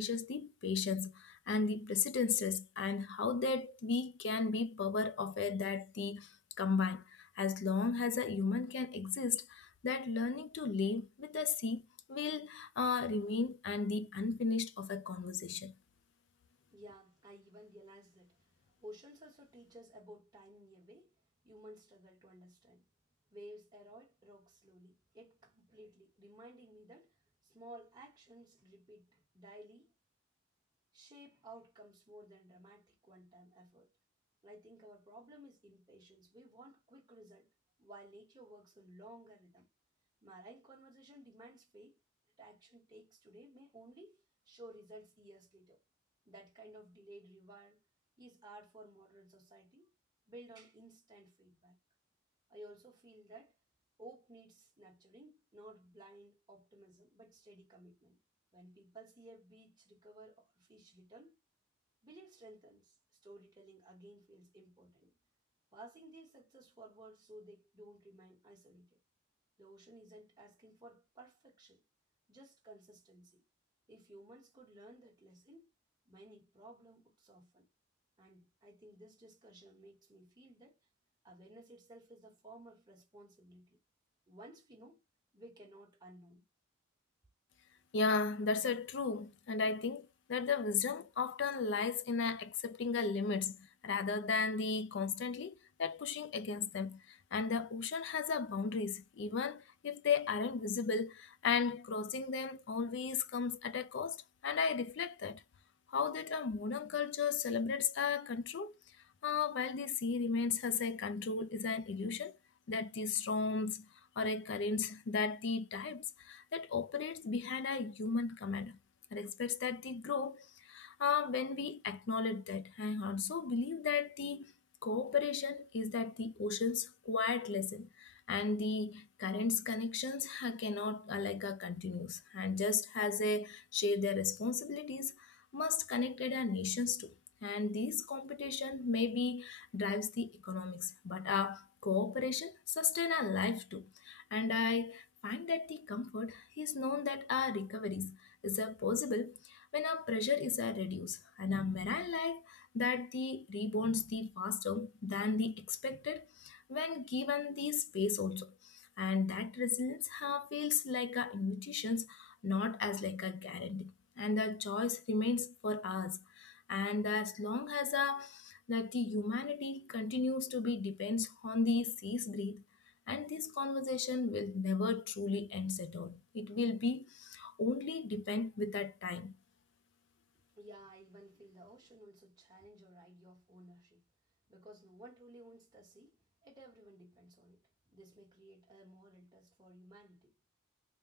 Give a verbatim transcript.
teaches the patience and the persistences and how that we can be power of it that the combine as long as a human can exist that learning to live with the sea will uh, remain and the unfinished of a conversation. Yeah, I even realized that. Oceans also teach us about time in a way humans struggle to understand. Waves erode rocks slowly, yet completely, reminding me that small actions repeat daily shape outcomes more than dramatic one-time effort. I think our problem is impatience. We want quick result while nature works on longer rhythm. Marine conversation demands faith that action takes today may only show results years later. That kind of delayed reward is hard for modern society built on instant feedback. I also feel that hope needs nurturing, not blind optimism, but steady commitment. When people see a beach recover or fish return, belief strengthens. Storytelling again feels important. Passing their success forward so they don't remain isolated. The ocean isn't asking for perfection, just consistency. If humans could learn that lesson, many problems would soften. And I think this discussion makes me feel that awareness itself is a form of responsibility. Once we know, we cannot unknown. Yeah, that's a true. And I think that the wisdom often lies in uh, accepting the limits rather than the constantly that pushing against them. And the ocean has a boundaries, even if they aren't visible, and crossing them always comes at a cost. And I reflect that how that a modern culture celebrates a control, uh, while the sea remains as a control is an illusion that the storms or a currents that the types that operates behind a human command respects that they grow uh, when we acknowledge that. I also believe that the cooperation is that the ocean's quiet lesson and the currents connections uh, cannot uh, like a continuous and just as a share their responsibilities must connect our nations too and this competition maybe drives the economics but our cooperation sustain our life too and I find that the comfort is known that our recoveries is uh, possible when our pressure is uh, reduced and our marine life that the rebounds the faster than the expected when given the space also and that resilience uh, feels like a invitations not as like a guarantee and the choice remains for us and as long as uh, that the humanity continues to be depends on the seas breathe and this conversation will never truly end at all it will be only depend with that time. Yeah, I even feel the ocean also challenge our idea of ownership because no one truly owns the sea, yet everyone depends on it. This may create a moral test for humanity.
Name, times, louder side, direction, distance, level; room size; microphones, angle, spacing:
voice 1, 0.0-6.3 6.6-11.8 12.1-15.7 87.9-104.2 104.4-105.4 105.9-108.7 109.2-112.4 112.7-113.9 114.2-118.8 119.1-124.5 124.8-137.1 137.4-148.2 148.4-163.9 164.2-172.6 173.1-179.3, left 5 dB, 60° left, 0.4 m, -35 dB
voice 2, 16.7-21.1 21.4-22.9 23.3-27.2 27.4-29.9 30.9-33.9 34.4-37.5 37.8-39.7 40.2-42.0 42.4-45.8 46.2-47.8 48.2-49.9 50.3-51.8 52.5-53.5 54.0-58.2 58.5-61.4 62.0-63.0 63.2-65.1 65.7-69.0 69.6-71.8 72.3-73.4 73.9-75.7 76.0-77.7 78.2-80.8 81.2-83.8 84.3-85.0 85.3-86.4 180.6-184.1 184.5-187.6 187.9-190.4, right 1 dB, 20° right, 1.2 m, -56 dB
3.6 x 2.2 x 4.1 m
head